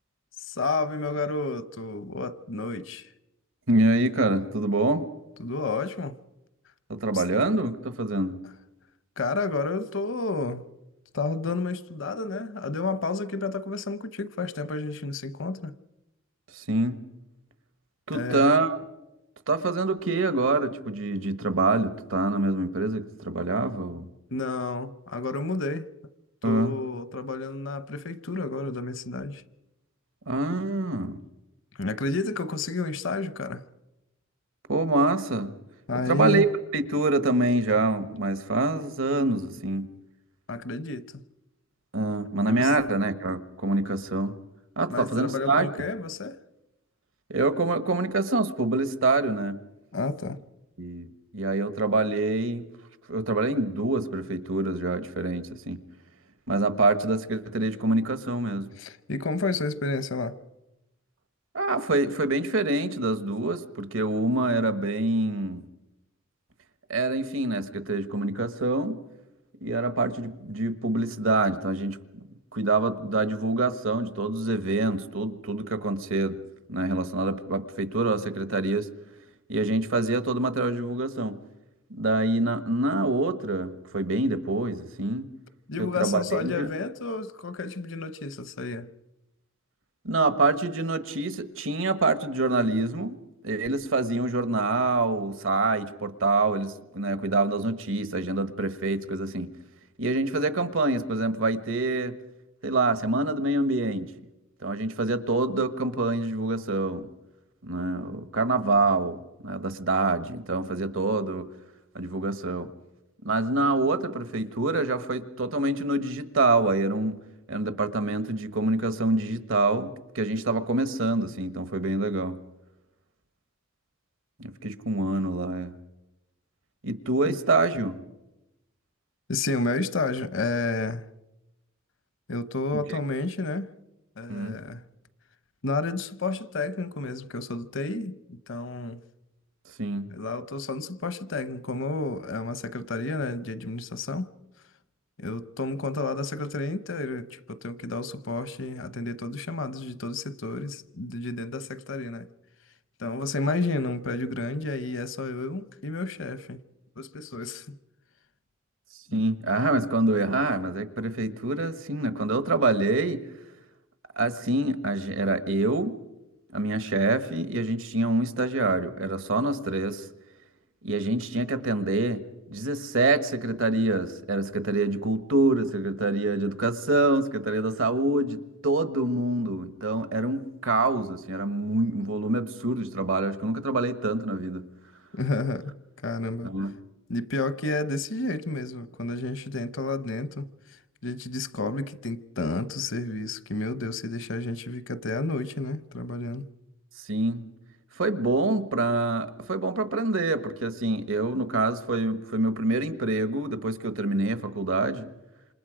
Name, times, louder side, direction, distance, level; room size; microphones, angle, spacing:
voice 1, 0.4-3.1 5.4-6.2 7.1-7.2 9.2-10.6 11.1-15.7 18.1-18.5 24.3-25.9 26.4-29.4 31.8-33.6 35.9-36.4 40.5-41.2 42.4-42.7 44.9-46.4 49.9-50.4 58.8-60.4 85.7-88.9 127.2-127.4 129.3-131.0 132.3-133.7 134.2-134.8 135.6-139.0 140.1-144.3 145.2-152.3 153.0-156.6 157.0-157.8 159.1-159.2 185.1-185.7 186.0-186.5 187.1-190.5 191.0-196.4, left 3 dB, 70° left, 0.9 m, -31 dB
voice 2, 3.7-5.1 6.9-8.4 16.5-17.0 18.1-18.8 19.5-24.0 26.4-26.7 30.3-31.2 34.7-35.5 36.1-36.5 36.7-39.9 41.9-44.3 44.8-45.7 47.3-49.6 50.8-51.1 51.3-52.7 53.1-55.8 56.5-58.7 61.5-65.6 66.9-69.0 69.6-72.2 72.5-76.4 76.7-78.9 79.5-81.4 81.9-85.3 85.8-86.7 90.0-93.2 93.4-99.5 100.0-102.1 102.6-104.1 104.6-107.1 107.6-111.5 111.9-112.7 113.2-117.2 117.5-122.4 124.4-125.7 126.8-128.0 132.9-133.0 134.3-134.6 139.8-140.1 159.1-163.2 164.2-166.0 166.5-170.1 170.8-172.2 172.5-178.4 178.6-184.7 186.4-186.7 197.0-197.4 198.0-205.1, right 2 dB, 80° right, 1.4 m, -26 dB
27.5 x 26.0 x 5.0 m
head